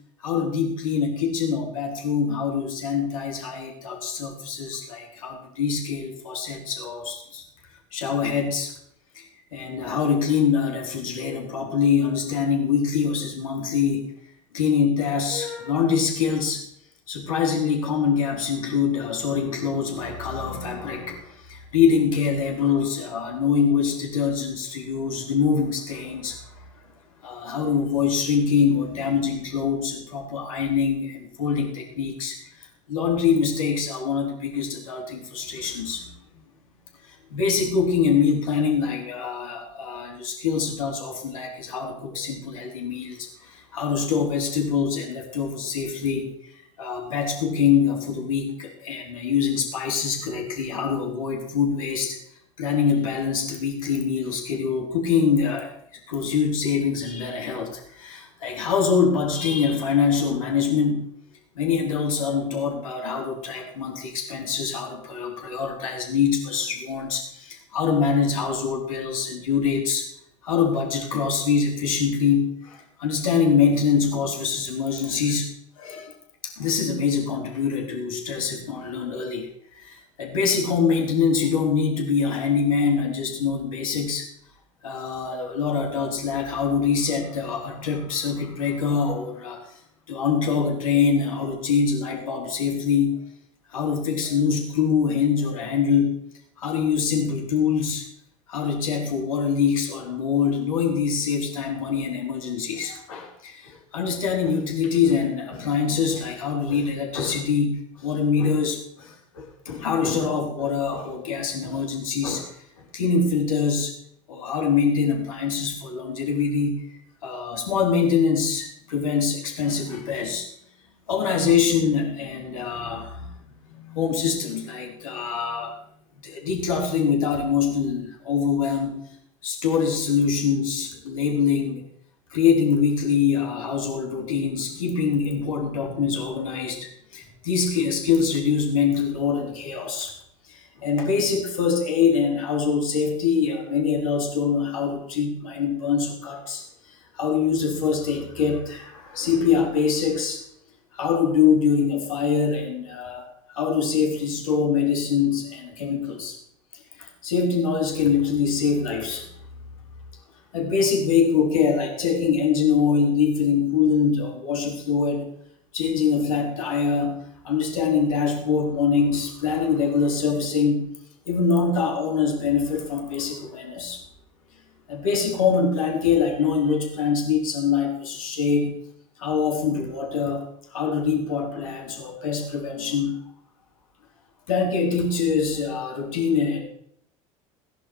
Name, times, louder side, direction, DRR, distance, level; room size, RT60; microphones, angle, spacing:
voice 1, 0.2-7.4 7.9-8.7 9.1-14.1 14.5-16.6 17.1-26.4 27.2-36.2 37.3-46.3 46.8-52.2 52.6-55.8 56.1-61.0 61.6-70.1 70.4-75.5 75.8-76.1 76.4-79.5 79.7-84.3 84.8-89.7 90.1-93.2 93.7-96.2 96.6-98.0 98.5-112.5 112.9-113.9 114.3-116.8 117.2-120.5 121.1-123.3 123.7-125.7 126.2-129.0 129.4-131.8 132.3-140.2 140.5-146.6 147.1-150.4 150.9-156.4 157.0-159.3 160.5-165.3 165.7-170.9 171.3-174.0 174.9-178.7 179.2-183.2 184.5-186.6, left 6 dB, 75° left, 0 dB, 4.3 m, -24 dB
17.5 x 10.5 x 6.3 m, 0.71 s
figure-of-eight pair, 70°, 18 cm